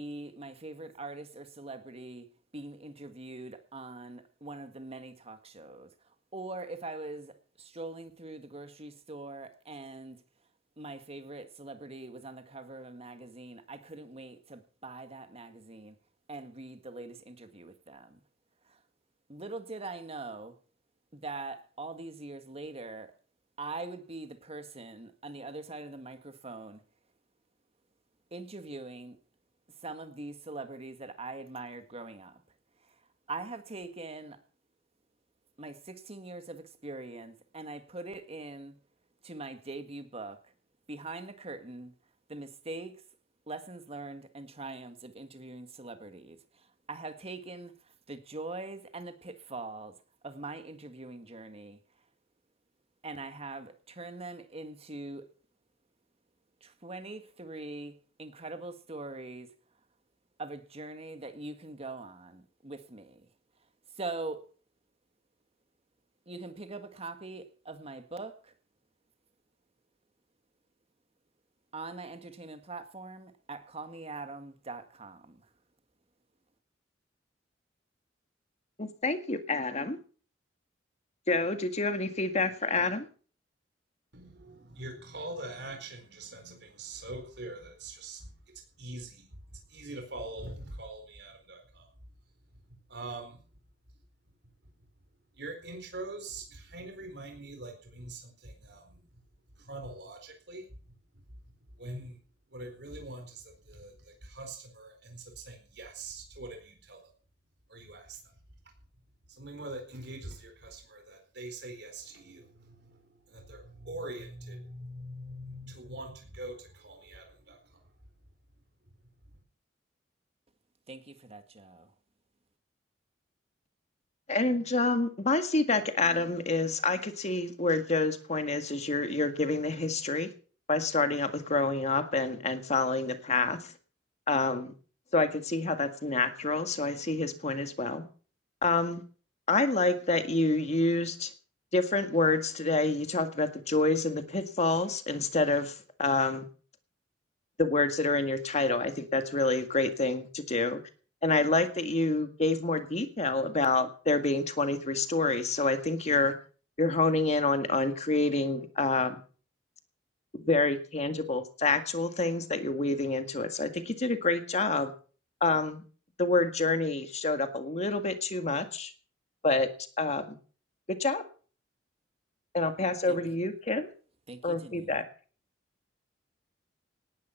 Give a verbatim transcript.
my favorite artist or celebrity being interviewed on one of the many talk shows. Or if I was strolling through the grocery store and my favorite celebrity was on the cover of a magazine, I couldn't wait to buy that magazine and read the latest interview with them. Little did I know that all these years later, I would be the person on the other side of the microphone interviewing some of these celebrities that I admired growing up. I have taken my sixteen years of experience and I put it in to my debut book, Behind the Curtain, The Mistakes, Lessons Learned, and Triumphs of Interviewing Celebrities. I have taken the joys and the pitfalls of my interviewing journey and I have turned them into twenty-three incredible stories of a journey that you can go on with me. So you can pick up a copy of my book on my entertainment platform at call me adam dot com. Well, thank you, Adam. Joe, did you have any feedback for Adam? Your call to action just ends up being so clear that it's just, it's easy. It's easy to follow call me adam dot com. Um, your intros kind of remind me like doing something um, chronologically, when what I really want is that the, the customer ends up saying yes to whatever you tell them or you ask them. Something more that engages your customer, that they say yes to you, and that they're oriented to want to go to call me adam dot com. Thank you for that, Joe. And um, my feedback, Adam, is I could see where Joe's point is, is you're you're giving the history by starting up with growing up and, and following the path. Um, so I could see how that's natural. So I see his point as well. Um, I like that you used different words today. You talked about the joys and the pitfalls instead of um, the words that are in your title. I think that's really a great thing to do. And I like that you gave more detail about there being twenty-three stories. So I think you're you're honing in on on creating uh, very tangible, factual things that you're weaving into it. So I think you did a great job. Um, the word journey showed up a little bit too much, but um, good job. And I'll pass over to you, Kim, for feedback.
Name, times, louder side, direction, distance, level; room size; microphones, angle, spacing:
voice 1, 0.0-10.2 10.8-16.0 16.3-18.2 18.6-18.8 19.3-20.6 21.1-23.1 23.6-26.8 28.3-29.2 29.7-32.4 32.8-33.0 33.3-34.4 35.6-38.7 39.2-40.5 40.9-41.9 42.3-43.0 43.5-50.0 50.2-51.8 53.0-55.3 56.6-59.5 60.4-63.3 63.9-64.5 66.3-68.5 71.7-75.5 120.9-121.9 173.1-173.2 174.3-175.0, right 2 dB, 35° right, 1.9 m, -43 dB
voice 2, 78.8-80.0 81.3-83.1 124.3-130.3 130.7-133.7 134.3-134.7 135.1-138.1 138.6-139.0 139.5-141.3 141.7-146.5 147.6-150.8 151.2-156.3 156.8-159.2 160.3-164.9 165.4-165.8 166.2-168.9 169.4-169.7 170.0-170.4 171.0-171.2 172.5-173.9 174.4-175.0, left 3 dB, 40° left, 1.9 m, -28 dB
voice 3, 84.1-88.3 88.8-91.9 92.9-93.4 95.4-99.0 99.6-100.7 101.8-102.2 102.5-107.0 107.7-108.2 109.3-117.9, right 2 dB, 65° right, 4.3 m, -43 dB
18.5 x 11.0 x 5.8 m
head